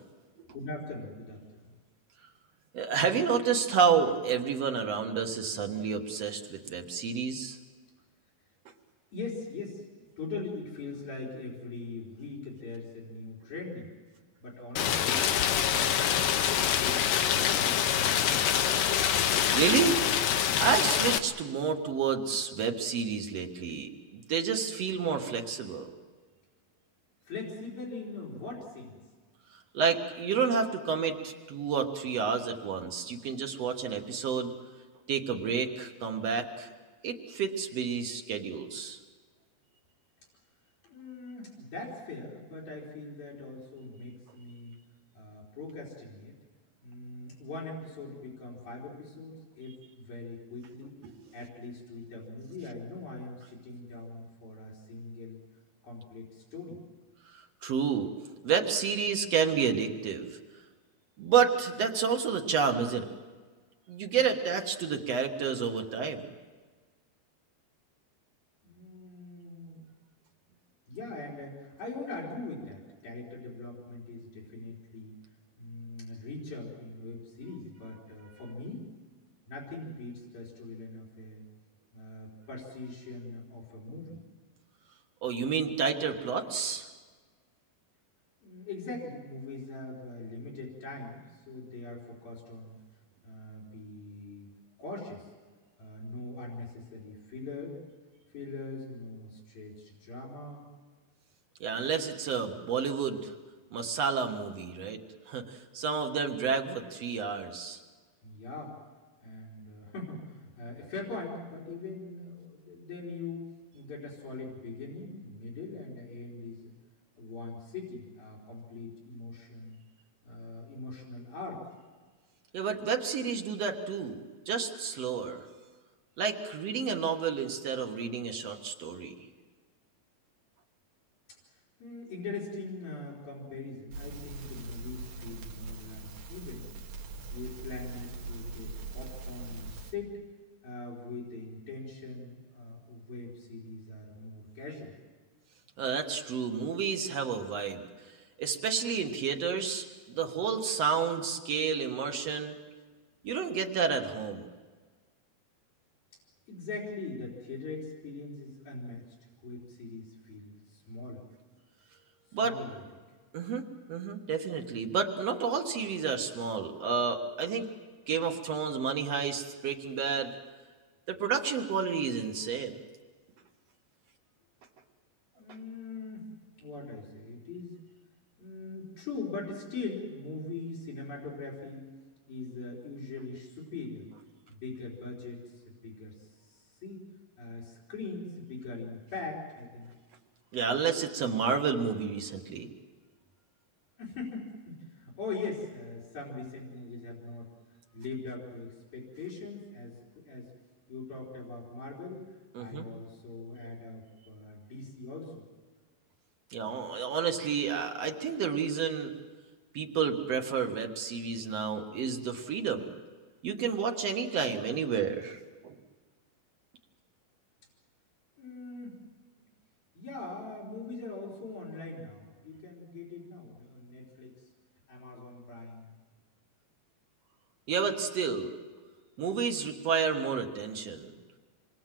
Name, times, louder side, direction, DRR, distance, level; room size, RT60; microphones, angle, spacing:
voice 1, 0.5-1.7 9.1-13.9 14.4-15.2 15.6-18.6 27.3-29.0 40.8-44.7 45.2-46.3 46.8-50.9 51.3-55.4 55.8-56.8 68.6-69.9 70.9-75.2 75.6-78.9 79.5-81.4 81.9-84.2 88.4-91.2 91.5-92.8 93.2-94.5 94.8-95.3 95.8-97.8 98.3-100.7 108.2-108.7 109.2-116.7 117.2-119.8 120.2-121.6 131.8-136.7 137.3-140.2 140.6-145.0 156.5-159.0 159.4-161.2 162.4-162.8 175.4-176.3 176.6-177.8 178.4-181.8 182.3-184.1 184.5-185.4 185.8-187.0 187.4-189.9 194.0-197.5 197.9-200.5 200.9-205.4 218.4-219.0 219.9-224.3 224.9-225.9, left 3 dB, 90° left, -2 dB, 5.9 m, -41 dB
voice 2, 2.7-7.6 19.2-20.0 20.6-25.9 29.7-34.5 35.1-36.7 37.0-39.0 51.0-51.2 57.6-58.1 58.4-60.4 61.2-63.1 63.9-66.3 85.2-86.9 101.6-103.3 103.7-105.0 105.3-107.8 122.5-125.5 126.2-129.1 145.8-147.8 148.4-152.6 153.2-154.5 162.3-162.6 163.3-167.7 168.1-170.3 171.1-172.8 190.5-192.7 202.5-202.9 206.5-209.1 209.7-212.9 213.4-215.8 227.7-228.5 229.2-231.1, right 6 dB, 55° right, 5 dB, 2.3 m, -30 dB
Rain, 14.8-21.2, left 9 dB, 70° left, 2.5 m, -26 dB
Crackle, 133.9-140.0, right 3 dB, 70° right, 3.1 m, -42 dB
27.5 x 22.5 x 7.6 m, 1.4 s
omnidirectional pair, 4.1 m